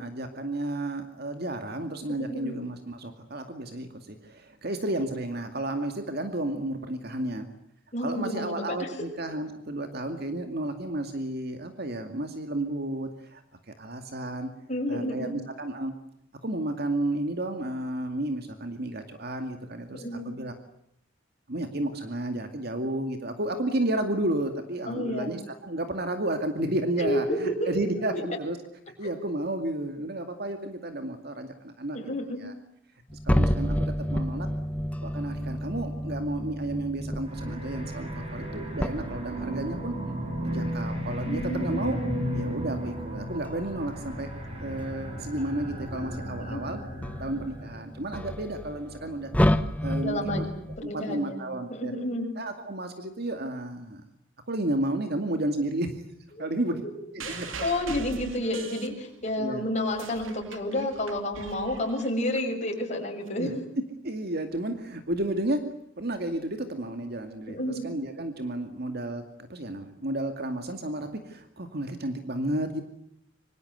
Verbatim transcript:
Ajakannya, eee, jarang, terus ngajakin juga mas masuk akal, aku biasanya ikut sih. Ke istri yang sering. Nah, kalau ama istri tergantung umur pernikahannya. Kalau Oh, masih gimana tuh, Kak? awal-awal pernikahan satu, dua tahun kayaknya nolaknya masih, apa ya, masih lembut, pakai alasan, Mhm eee, kayak mhm. misalkan, mmm, "Aku mau makan ini dong, eee, mie," misalkan di mie gacoan gitu kan ya, terus aku Mhm. bilang, "Kamu yakin mau ke sana? Jaraknya jauh," gitu. Aku aku bikin dia ragu dulu, tapi Oh, iya alhamdulillahnya istri iya. aku nggak pernah ragu akan pendiriannya. Jadi dia akan terus, "Iya, aku mau," gitu. "Udah nggak apa-apa, ayo kan kita ada motor, ajak anak-anak," Mhm gitu, iya. mhm. Terus kalau misalkan aku tetap mau nolak, aku akan alihkan, "Kamu nggak mau mie ayam yang biasa kamu pesan aja yang selalu favorit tuh udah enak loh dan harganya pun terjangkau." Kalau dia tetap nggak mau, ya udah aku ikut. Aku nggak berani nolak sampai, eee, segimana gitu ya kalau masih awal-awal Mhm. tahun pernikahan. Cuman agak beda kalau misalkan udah, eee, Udah mungkin lama empat, lima pernikahannya. tahun ya, Mhm "Ah, mhm. aku mau masuk ke situ yuk," eee, "Aku lagi nggak mau nih, kamu mau jalan sendiri." Paling begitu jadinya. Oh, jadi gitu ya. Jadi, ya Iya. menawarkan untuk, "Ya udah kalau kamu mau, kamu sendiri," gitu ya, ke sana gitu ya. Iya iya, cuman ujung-ujungnya pernah kayak gitu, dia tetep mau nih jalan sendiri. Terus kan Mhm. dia kan cuman modal apa sih ya namanya, modal keramasan sama rapi, "Kok aku ngeliatnya cantik banget," gitu.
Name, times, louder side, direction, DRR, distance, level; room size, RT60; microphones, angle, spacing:
voice 1, 0.0-7.5 8.0-14.5 14.9-15.9 16.4-20.6 21.5-28.6 29.0-32.0 32.4-32.5 33.2-34.5 35.0-39.9 40.4-42.0 42.3-44.3 44.6-46.8 47.2-49.3 49.8-50.5 50.8-51.9 52.4-54.0 54.5-55.9 56.4-56.8 57.1-57.5 59.4-59.6 63.4-63.5 64.0-65.6 66.0-69.2 69.5-72.8, right 1 dB, 55° right, 6 dB, 2.3 m, -32 dB
voice 2, 2.1-2.5 7.9-8.9 14.7-15.4 19.9-20.3 24.9-25.4 27.0-27.9 28.1-28.2 31.9-32.4 41.2-41.8 45.9-46.1 46.4-46.6 49.9-51.4 51.7-52.3 56.3-56.9 57.2-63.6 67.5-67.9, left 1 dB, 35° left, 1 dB, 6.7 m, -31 dB
sound 1, 33.1-40.9 41.4-41.6 43.4-44.1 44.8-46.4 46.7-50.8, equal, 5° left, 1.1 m, -30 dB
sound 2, 37.2-47.8, right 1 dB, 30° right, 7.1 m, -34 dB
sound 3, 57.2-59.4 59.8-62.4 63.3-63.4, right 4 dB, 85° right, 2.7 m, -41 dB
26.0 x 24.5 x 8.1 m, 0.74 s
head